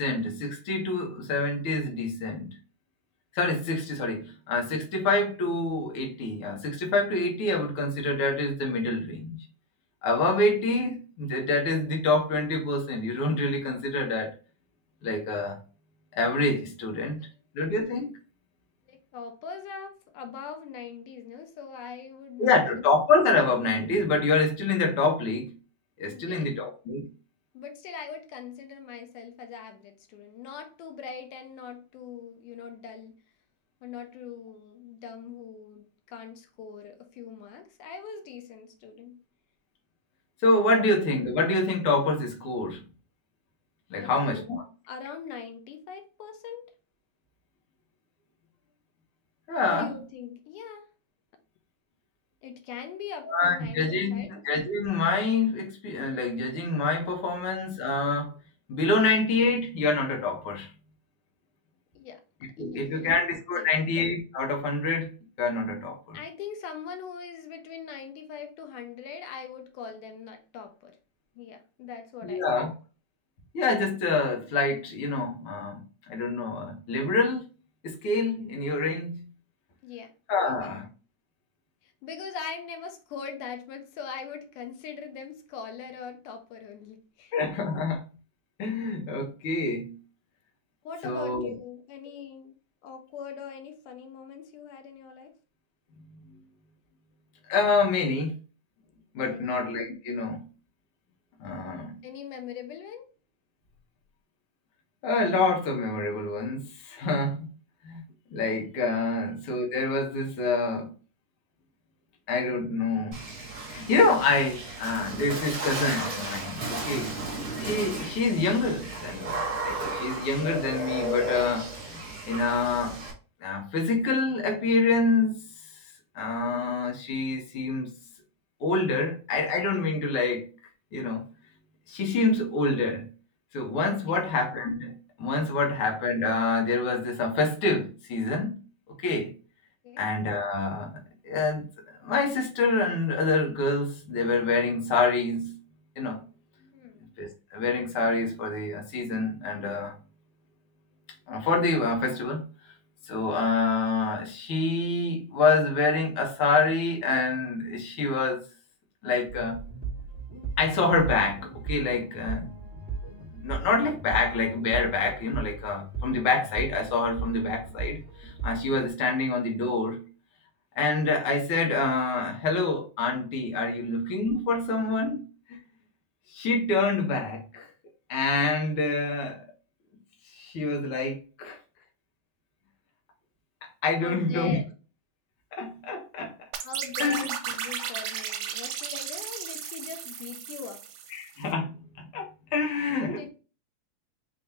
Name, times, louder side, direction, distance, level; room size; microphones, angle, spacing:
voice 1, 0.0-2.6 3.3-9.4 10.0-14.3 15.0-15.6 16.2-17.2 17.5-18.1 22.4-25.5 26.0-27.1 40.4-42.8 43.9-44.6 49.5-49.9 53.2-58.3 58.7-60.7 62.6-65.1 65.4-66.2 72.2-72.7 73.5-77.4 77.8-79.3 80.3-80.9 87.3-88.0 88.6-90.0 91.0-91.6 97.5-98.3 99.2-100.4 101.4-102.0 105.0-107.5 107.8-108.0 108.3-110.9 112.3-113.3 113.7-117.1 117.6-119.4 119.6-122.0 122.3-123.0 123.4-125.4 126.2-127.9 128.6-130.5 130.9-131.2 131.9-133.1 133.5-138.6 139.0-139.4 140.0-141.7 142.0-145.6 146.0-146.2 147.2-149.9 151.3-152.4 153.1-158.4 159.0-159.7 160.6-162.5 163.3-170.1 170.8-175.6 176.3-177.7 178.1-179.5 180.3-181.6 183.8-184.6 185.5-186.3 187.0-187.3 187.8-187.9 191.1-191.7 192.1-193.2, left 3 dB, 55° left, 1.7 m, -26 dB
voice 2, 18.9-22.9 26.1-26.5 27.5-33.1 33.8-39.2 43.9-44.4 44.9-46.7 49.6-50.9 52.4-54.3 62.0-62.2 62.6-63.2 63.5-63.9 66.1-71.0 71.4-72.7 79.8-80.1 80.4-80.6 81.8-87.3 90.9-92.6 92.8-95.4 99.3-99.7 102.0-103.0 134.1-134.3 139.8-140.0 146.7-147.0 181.8-181.9 184.0-184.7 186.6-190.8 192.9-193.3, left 7 dB, 85° left, 2.3 m, -41 dB
Water / Splash splatter, 113.1-123.1, right 2 dB, 35° right, 1.8 m, -34 dB
sound 1, 159.3-168.9, right 4 dB, 5° right, 1.1 m, -37 dB
sound 2, 186.5-191.3, right 9 dB, 75° right, 2.0 m, -35 dB
5.3 x 3.1 x 2.8 m
omnidirectional pair, 3.5 m